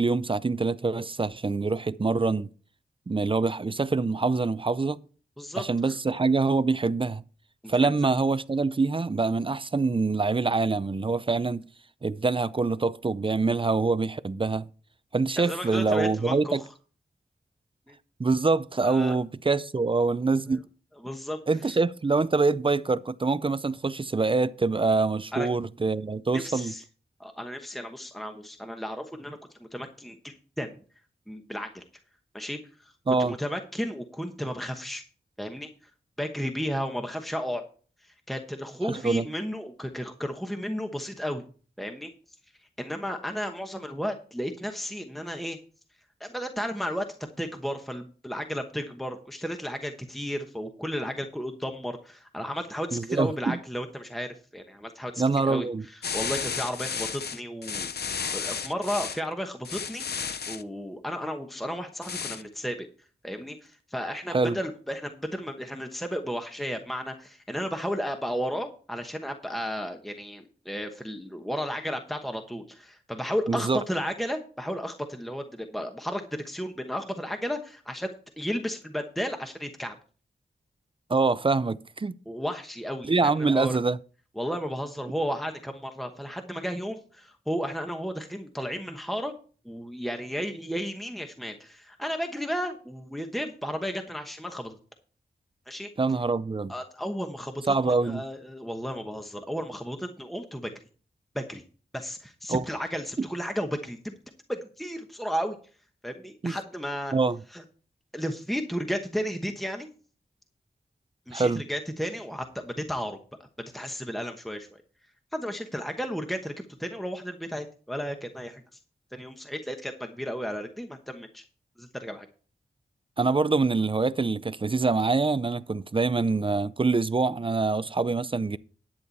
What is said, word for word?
اليوم ساعتين ثلاثة بس عشان يروح يتمرن، ما اللي هو بيح- بيسافر من محافظة لمحافظة عشان بالظبط. بس حاجة هو بيحبها. فلما بالظبط. هو اشتغل فيها بقى من أحسن لاعبي العالم، اللي هو فعلا ادالها كل طاقته بيعملها وهو بيحبها. فأنت انت شايف زمانك دلوقتي لو بقيت فان هوايتك، جوخ. بالظبط، أو آه. بيكاسو أو الناس دي، بالظبط. أنت شايف لو أنت بقيت بايكر كنت ممكن مثلا تخش سباقات تبقى انا مشهور ت- توصل؟ نفسي انا نفسي انا بص انا بص انا اللي اعرفه ان انا كنت متمكن جدا بالعجل. ماشي. كنت اه. متمكن وكنت ما بخافش، فاهمني؟ بجري بيها وما بخافش اقع. كانت حلو خوفي ده. منه ك- ك- كان خوفي منه بسيط قوي، فاهمني؟ انما انا معظم الوقت لقيت نفسي ان انا ايه، بدأت تعرف مع الوقت انت بتكبر، فالعجله بتكبر واشتريت العجل كتير، ف- وكل العجل كله اتدمر. انا عملت حوادث كتير قوي بالظبط. بالعجل، لو انت مش عارف يعني عملت حوادث يا كتير نهار قوي. أبيض. والله كان في عربيه خبطتني، و في مره في عربيه خبطتني، وانا انا بص، انا واحد صاحبي كنا بنتسابق، فاهمني؟ فاحنا حلو. بدل احنا بدل ما احنا بنتسابق بوحشيه، بمعنى ان انا بحاول ابقى وراه علشان ابقى يعني آه، في ال... ورا العجله بتاعته على طول. فبحاول اخبط بالظبط. العجله، بحاول اخبط اللي هو الدر- بحرك الدركسيون بان اخبط العجله عشان ت- يلبس في البدال عشان يتكعبل. اه فاهمك. وحشي قوي، ليه يا فاهم عم الحوار الأذى ده؟ ده؟ والله ما بهزر. وهو وقعني كم مره، فلحد ما جه يوم، هو احنا انا وهو داخلين طالعين من حاره، ويعني يا يا يمين يا شمال، انا بجري بقى ودب عربيه جت من على الشمال خبطت. ماشي. يا نهار أبيض. أ- اول ما صعب خبطتني، أوي دي. أ- والله ما بهزر، اول ما خبطتني قمت وبجري. بجري بس سبت أوف. العجل، سبت كل حاجه وبجري، دب دب دب كتير بسرعه قوي، فاهمني؟ لحد ما اه. لفيت ورجعت تاني، هديت يعني. مشيت حلو. رجعت تاني وقعدت، بديت اعرج بقى، بديت احس بالالم شويه شويه، لحد ما شلت العجل ورجعت ركبته تاني وروحت البيت عادي ولا كان اي حاجه حصلت. تاني يوم صحيت لقيت كدمه كبيره قوي على رجلي، ما اهتمتش، نزلت اركب عجل. أنا برضو من الهوايات اللي كانت لذيذة معايا إن أنا كنت دايما آه، كل أسبوع أنا وأصحابي مثلا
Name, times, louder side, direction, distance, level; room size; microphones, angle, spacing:
voice 1, 0.0-2.5 3.1-5.0 5.6-7.2 7.7-11.6 12.0-14.7 15.1-16.6 18.2-20.6 21.5-26.7 33.1-33.3 38.8-39.3 52.9-53.6 55.2-55.8 64.3-64.6 73.5-73.8 81.1-82.2 83.1-84.0 96.0-96.7 97.7-98.2 102.5-102.6 106.4-106.6 107.1-107.4 111.3-111.6 123.2-128.6, right 3 dB, 30° right, 0.5 m, -25 dB
voice 2, 5.4-5.9 7.6-8.1 15.4-16.7 17.9-18.0 18.8-19.1 21.0-21.4 21.6-21.8 25.3-25.5 26.3-26.8 27.2-30.8 31.3-31.8 32.3-32.9 33.2-35.0 35.4-35.9 36.2-37.6 38.0-41.4 41.8-42.1 42.6-45.6 46.2-47.1 47.4-57.9 58.3-60.1 60.5-62.9 63.2-79.9 82.3-83.8 84.4-89.3 89.6-94.8 95.7-95.9 96.7-100.7 101.3-101.6 101.9-104.2 104.5-105.6 106.0-107.1 107.5-107.6 108.1-109.9 111.3-113.2 113.6-114.8 115.3-118.8 119.1-121.4 121.8-122.3, equal, ahead, 1.1 m, -33 dB
sound 1, 56.0-59.2 59.6-60.6 62.0-62.4, left 6 dB, 65° left, 0.6 m, -33 dB
11.0 x 8.6 x 4.1 m
wide cardioid pair, 100°, 18 cm